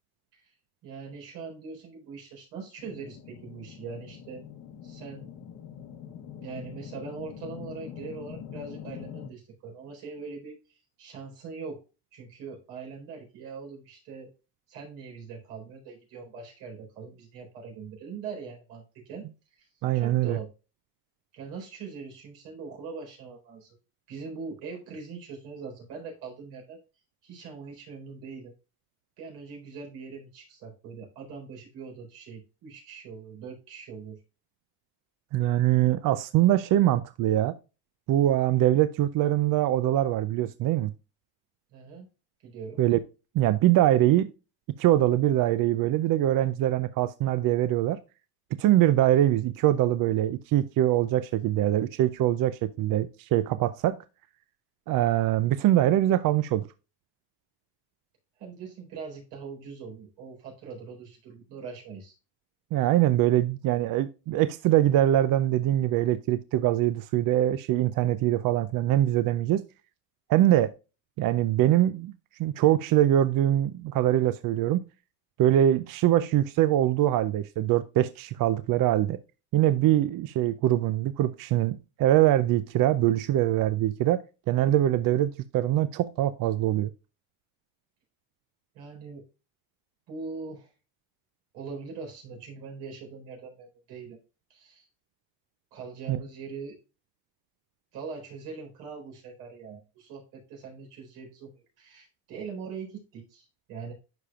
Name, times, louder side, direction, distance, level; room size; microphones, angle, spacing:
voice 1, 0.8-4.4 4.8-5.3 6.4-11.8 12.1-14.3 14.7-19.2 19.6-19.7 19.9-20.5 21.3-23.8 24.1-26.8 27.2-28.5 29.2-34.2 41.7-42.1 42.4-42.8 58.4-62.1 88.7-89.2 90.1-90.7 91.5-94.2 94.5-94.9 95.7-96.8 97.9-103.9, right 5 dB, 85° right, 4.3 m, -42 dB
sound 1, 2.8-9.3, left 8 dB, 60° left, 1.1 m, -44 dB
voice 2, 19.8-20.4 35.3-37.5 38.1-40.9 42.8-43.0 43.3-44.3 44.8-48.0 48.6-54.0 54.9-56.7 62.7-69.6 70.3-70.7 71.2-72.1 72.4-74.8 75.4-79.2 79.5-84.2 84.5-86.9 96.1-96.2, right 13 dB, 50° right, 0.5 m, -23 dB
10.5 x 5.0 x 2.4 m
cardioid pair, 115°, 42 cm